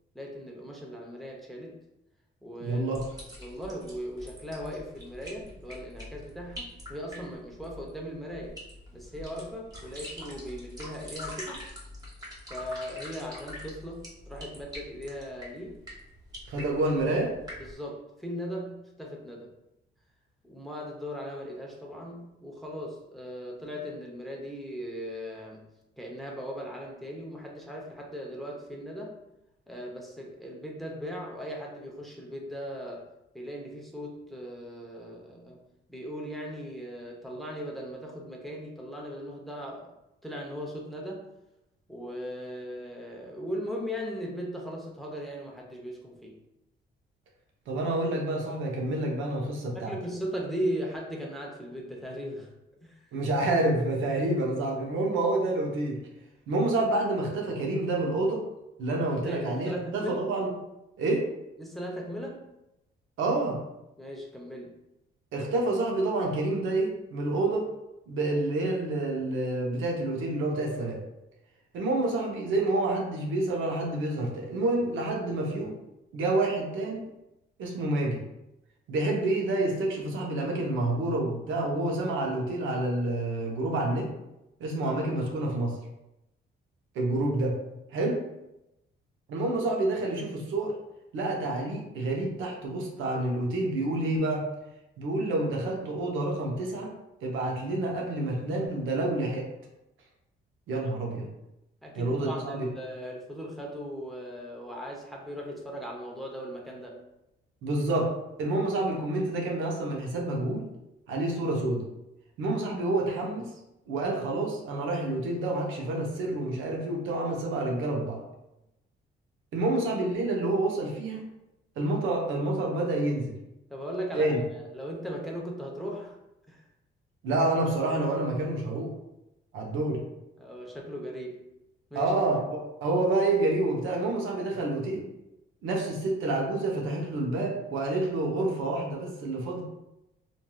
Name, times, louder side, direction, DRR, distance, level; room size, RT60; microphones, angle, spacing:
voice 1, 0.1-1.8 2.4-2.9 3.4-8.6 8.9-11.6 12.5-15.8 17.6-19.5 20.4-25.6 26.0-29.1 29.7-33.0 33.3-35.6 35.9-39.9 40.2-41.3 41.9-46.4 49.7-52.5 52.8-53.1 59.2-60.3 61.6-62.4 64.0-64.7 101.8-107.0 123.7-126.2 126.5-126.6 130.4-131.4 131.9-132.1, equal, ahead, -1 dB, 0.6 m, -38 dB
voice 2, 2.6-3.0 16.5-17.3 47.7-49.9 53.1-56.0 56.5-58.4 58.8-60.5 61.0-61.2 63.2-63.6 65.3-67.7 68.1-71.0 71.7-75.8 76.1-77.1 77.6-78.2 78.9-84.1 84.6-85.8 86.9-87.6 87.9-88.2 89.3-90.7 91.1-94.5 95.0-96.9 97.2-99.5 100.7-101.3 101.9-102.7 107.6-108.1 108.4-110.7 111.1-111.9 112.4-113.5 113.9-118.2 119.5-121.3 121.8-123.3 124.1-124.4 127.2-128.9 129.5-130.0 131.9-135.0 135.6-139.6, right 2 dB, 80° right, 0 dB, 0.7 m, -28 dB
sound 1, 2.9-17.7, left 1 dB, 20° right, 1.1 m, -44 dB
3.2 x 2.5 x 2.2 m, 0.89 s
cardioid pair, 90°, 20 cm